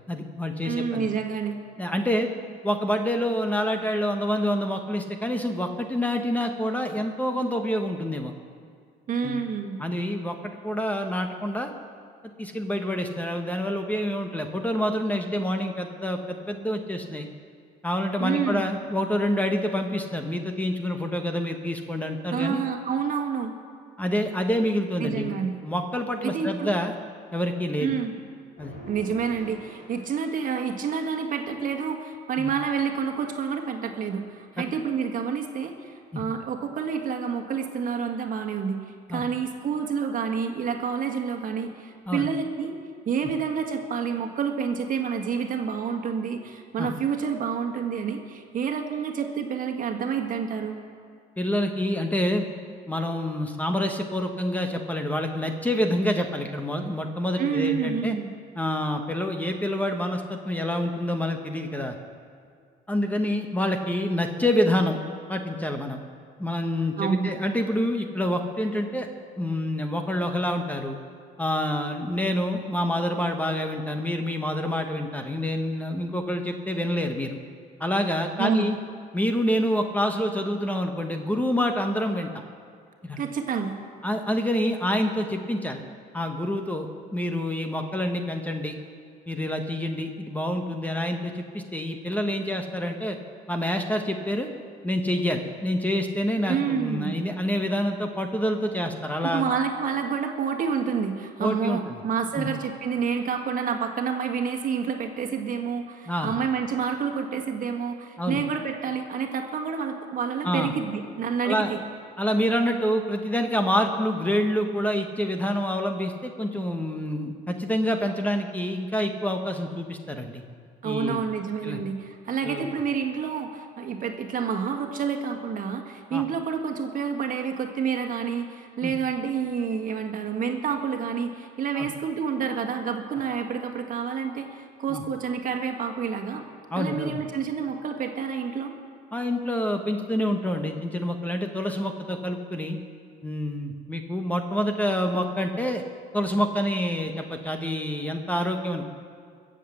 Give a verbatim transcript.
అది వాళ్ళు చేసే హ్మ్. పని. నిజంగానే. అంటే ఒక బర్త్‌డేలో నాలాటాళ్ళు వంద మంది వంద మొక్కలిస్తే కనీసం ఒక్కటి నాటినా కూడా ఎంతో కొంత ఉపయోగం ఉంటుందేమో. హ్మ్. హ్మ్. అది ఒక్కటి కూడా నాటకుండా తీసుకెళ్ళి బయట పడేస్తున్నారు. దానివల్ల ఉపయోగం ఏముంటలే. ఫోటోలు మాత్రం నెక్స్ట్ డే మార్నింగ్ పెద్ద పెద్ద పెద్దవొచ్చేస్తున్నాయి. కావాలంటే మనకి కూడా హ్మ్. ఒకటో రెండో అడిగితే పంపిస్తున్నారు. మీతో తీయించుకున్న ఫోటో కదా! మీరు తీసుకోండి అంటున్నారు ఆ! గానీ, అవునవును. అదే అదే మిగులుతుందండి. నిజంగానే. మొక్కల పట్ల అయితే శ్రద్ధ ఇప్పుడు ఎవరికీ లేదు. హ్మ్. అది. నిజమేనండి. ఇచ్చినది ఆహ్, ఇచ్చినా గాని పెట్టట్లేదు. హ్మ్. పనిమాలా వెళ్లి కొనుక్కొచ్చుకొని కూడా పెట్టట్లేదు. అయితే పెట్ట ఇప్పుడు మీరు గమనిస్తే హ్మ్. ఆహ్, ఒక్కొక్కళ్ళు ఇట్లాగా మొక్కలిస్తున్నారు అంతా బానే ఉంది. అవును. కానీ స్కూల్స్‌లో గానీ, ఇలా కాలేజీల్లో కానీ అవును. పిల్లలకి ఏ హ్మ్. విధంగా చెప్పాలి? మొక్కలు పెంచితే మన జీవితం బావుంటుంది. మన ఆ! ఫ్యూచర్ బావుంటుంది అని ఏ రకంగా చెప్తే పిల్లలకి అర్థమైద్దంటారు? పిల్లలకి అంటే మనం సామరస్యపూర్వకంగా చెప్పాలండి. వాళ్ళకి నచ్చే విధంగా చెప్పాలి. ఇక్కడ మొ హ్మ్. హ్మ్. మొట్టమొదటిదేంటంటే హ్మ్. ఆహ్, పిల్ల ఏ పిల్లవాడి మనస్తత్వం ఎలా ఉంటుందో మనకు తెలీదు కదా! అందుకని వాళ్ళకి నచ్చే విధానం పాటించాలి మనం. మనం చెబితే అవును. అంటే ఇప్పుడు ఇక్కడ ఒకటేంటంటే హ్మ్. ఒకళ్ళు ఒకలా ఉంటారు. ఆహ్, నేను మా మదర్ మాట బాగా వింటాను. మీరు మీ మదర్ మాట వింటారు. నేను ఇంకొకళ్ళు చెప్తే వినలేరు మీరు. అలాగా కానీ అవును. మీరు నేను ఒక క్లాస్‌లో చదువుతున్నాం అనుకోండి. గురువు మాట అందరం వింటాం. ఇక్కడ. ఖచ్చితంగా. అ అందుకని ఆయనతో చెప్పించాలి. ఆ గురువుతో మీరు ఈ మొక్కలన్నీ పెంచండి. మీరిలా చెయ్యండి. ఇది బావుంటుంది అని ఆయనతో చెప్పిస్తే ఈ పిల్లలేం చేస్తారంటే, మా మేస్టారు చెప్పారు. నేను చెయ్యాలి. నేను చేస్తేనే నాకు హ్మ్. హ్మ్. ఇది అనే విధానంతో పట్టుదలతో చేస్తారు. అలా ఇంక వాళ్ళకి వాళ్ళకి గూడా పోటీ ఉంటుంది. పోటీ అమ్మో! ఉంటుంది. మాస్టర్ హ్మ్. గారు చెప్పింది నేను కాకుండా నా పక్కన అమ్మాయి వినేసి ఇంట్లో పెట్టేసిద్దేమో, ఆ ఆ! అమ్మాయి మంచి మార్కులు కొట్టేసిద్దేమో, అవును. నేను గూడా పెట్టాలి అనే తత్వం గూడా వాళ్ళ వాళ్ళలో ఆ! పెరిగిద్ది అలా నన్నడిగితే. అలా మీరన్నట్టు ప్రతిదానికి ఆ మార్కులు, గ్రేడ్‌లు కూడా ఇచ్చే విధానం అవలంబిస్తే కొంచెం ఖచ్చితంగా పెంచడానికి ఇంకా ఎక్కువ అవకాశం చూపిస్తారండి. ఈ అవునవును. పిల్లలు. నిజమేనండి. అలాగైతే పిల్లలు. ఇప్పుడు మీరు ఇంట్లో ఈ పె ఇట్లా మహావృక్షాలే కాకుండా ఆ! ఇంట్లో కూడా కొంచెం ఉపయోగపడేవి కొత్తిమీర గానీ, హ్మ్. లేదు అంటే ఈ ఏమంటారు మెంతాకులు గానీ, ఇలా అవును. వేసుకుంటూ ఉంటారు కదా! గబుక్కున ఎప్పటికప్పుడు కావాలంటే ఆ! కోసుకోవచ్చని కరివేపాకు ఇలాగా. అలా అవునండి. అవును. మీరేమైనా చిన్న చిన్న మొక్కలు పెట్టారా ఇంట్లో? ఆ! ఇంట్లో పెంచుతూనే ఉంటామండి. చిన్న చిన్న మొక్కలు అంటే తులసి మొక్కతో కలుపుకొని హ్మ్. మీకు మొట్టమొదట మొక్క అంటే తులసి మొక్కని చెప్పొచ్చు. అది ఎంత ఆరోగ్యం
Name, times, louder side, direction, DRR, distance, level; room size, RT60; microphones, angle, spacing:
voice 1, 0.1-1.1 1.8-2.3 2.6-8.3 9.2-9.4 9.8-11.7 12.4-17.3 17.8-22.6 24.0-25.4 25.6-27.0 27.3-28.0 28.6-28.8 32.4-32.5 34.6-34.7 36.1-36.2 39.1-39.2 42.1-42.3 43.2-43.3 46.8-46.9 51.4-52.4 52.9-58.2 58.5-61.9 62.9-65.0 65.3-66.0 66.4-69.1 69.4-71.0 71.4-77.4 77.8-78.8 79.1-82.3 83.0-83.2 84.0-85.8 86.1-88.7 89.3-93.2 93.5-94.5 94.8-99.4 101.4-102.0 102.4-102.5 106.1-106.3 108.2-108.4 110.4-110.7 111.4-111.7 112.2-120.4 120.8-121.2 121.6-121.8 122.4-122.6 126.1-126.2 128.8-128.9 131.7-131.9 134.9-135.0 136.7-137.2 139.1-142.8 143.2-145.8 146.1-148.9, left 1 dB, 10° left, 5 dB, 1.2 m, -27 dB
voice 2, 0.6-1.5 9.1-9.8 18.2-18.7 22.3-23.5 25.0-25.6 26.2-26.7 27.8-28.2 28.9-42.8 43.1-50.8 57.4-58.3 67.0-67.3 78.4-78.7 83.2-83.7 96.5-97.2 99.2-111.8 120.8-136.4 136.8-138.7, right 6 dB, 55° right, 3 dB, 1.7 m, -28 dB
sound 1, 28.6-30.9, equal, 50° left, 4.6 m, -45 dB
22.5 x 7.6 x 7.2 m, 2.1 s
cardioid pair, 110°, 17 cm